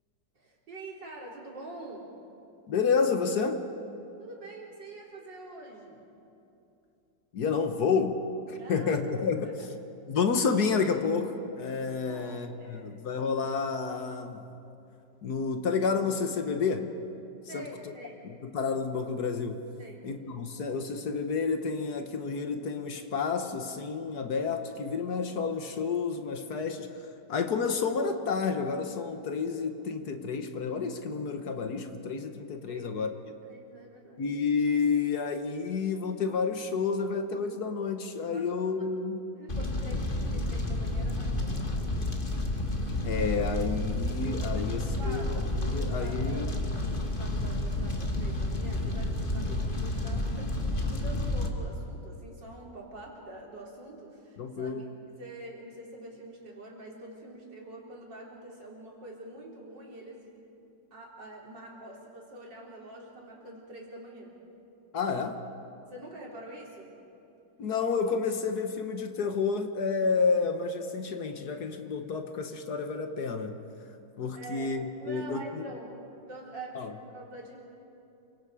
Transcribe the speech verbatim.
E aí, cara, tudo bom? Beleza, você? Tudo bem, o que você ia fazer hoje? Ia não, vou. Ah, Vou no Sambinha daqui a pouco. É, vai rolar no. Tá ligado no C C B B? Centro sei, Cultural sei, Parada do Banco do Brasil. sei. Então, o C- o C C B B, ele tem aqui no Rio, ele tem um espaço assim aberto que vira e mexe, rola uns shows, umas festas. Aí começou uma da tarde, agora são três e trinta e três, por aí. Olha esse que número cabalístico, três e trinta e três agora. três e trinta e três, é verdade. E aí vão ter vários shows, aí vai até oito da noite. Aí Nossa, quando, eu. quando três e trinta e três da manhã era mais animado. É, aí. Aí esse. Opa, Aí. opa, tá falando das três da manhã, apesar de você estar no assunto, tá mudando um pouco o assunto, assim, só um pop-up da- do assunto. Tranquilo. Sabe, você, não sei se você vê filme de terror, mas todo filme de terror, quando vai acontecer alguma coisa muito ruim, eles. A, a- ma- ó, se você olhar o relógio, tá marcando três da manhã. Ah, é? Você nunca reparou isso? Não, eu comecei a ver filme de terror é, mais recentemente, já que a gente mudou o tópico, essa história vale a pena. Porque É, não, é eu. então. todo- é, por Ah, causa de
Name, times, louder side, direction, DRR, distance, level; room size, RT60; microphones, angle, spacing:
voice 1, 0.4-2.1 4.2-6.1 8.6-9.0 9.4-9.5 12.0-13.0 17.5-18.3 19.8-20.1 32.6-32.9 33.4-34.2 38.3-38.5 38.8-38.9 39.4-42.4 44.5-45.4 45.8-60.3 60.9-64.4 65.0-65.2 65.9-67.0 74.3-76.0 76.3-77.6, right 1 dB, 70° right, -3 dB, 4.4 m, -46 dB
voice 2, 2.7-3.6 7.3-8.2 8.5-9.7 10.1-14.4 15.2-16.9 17.5-17.7 18.2-19.6 20.0-26.9 27.3-33.1 34.2-39.2 43.0-46.6 54.4-54.8 64.9-65.4 67.6-73.6 74.2-75.7 76.7-76.9, left 5 dB, 60° left, 7 dB, 1.7 m, -30 dB
Fire, 39.5-51.5, left 1 dB, 30° left, 1.8 m, -30 dB
28.0 x 25.0 x 4.9 m, 2.8 s
omnidirectional pair, 2.0 m